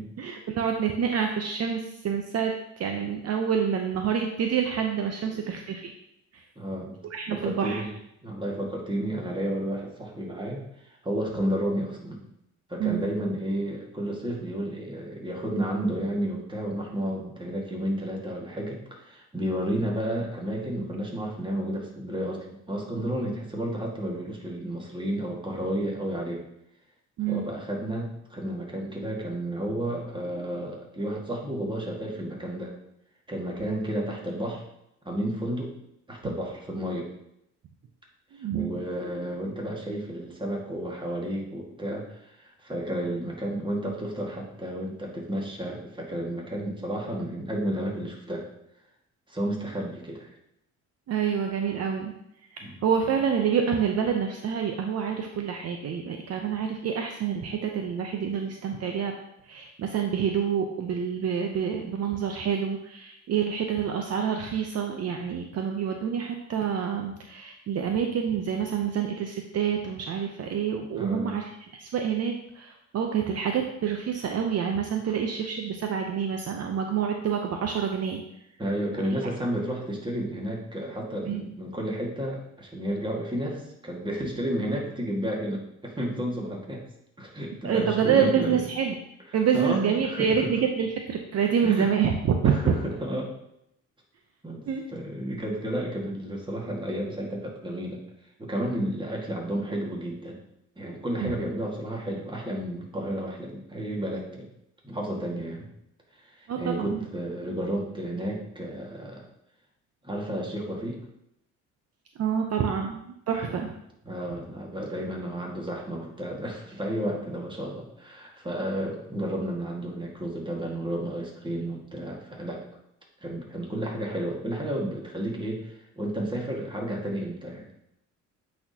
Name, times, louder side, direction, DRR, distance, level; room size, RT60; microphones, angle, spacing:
voice 1, 0.2-5.9 6.3-6.4 7.1-7.8 12.8-13.0 27.2-27.5 38.4-38.7 51.1-52.1 52.5-59.1 59.4-78.2 81.3-81.4 87.6-89.0 89.3-92.7 94.7-94.9 101.2-101.3 106.5-107.0 112.2-113.7, right 7 dB, 55° right, 3 dB, 0.6 m, -27 dB
voice 2, 6.5-7.0 7.3-7.9 8.2-12.2 12.7-26.4 27.3-32.7 33.3-34.6 35.0-35.7 36.1-37.1 38.4-48.4 49.3-50.3 52.6-52.8 70.9-71.4 78.6-86.8 87.2-88.6 89.5-90.5 91.6-91.9 92.4-93.3 94.4-98.0 98.4-100.4 100.7-104.5 104.8-105.7 106.2-109.3 110.0-111.0 113.4-113.6 114.0-122.6 123.2-127.7, right 1 dB, 15° right, -2 dB, 1.7 m, -32 dB
8.4 x 4.2 x 2.8 m, 0.79 s
cardioid pair, 90°, 30 cm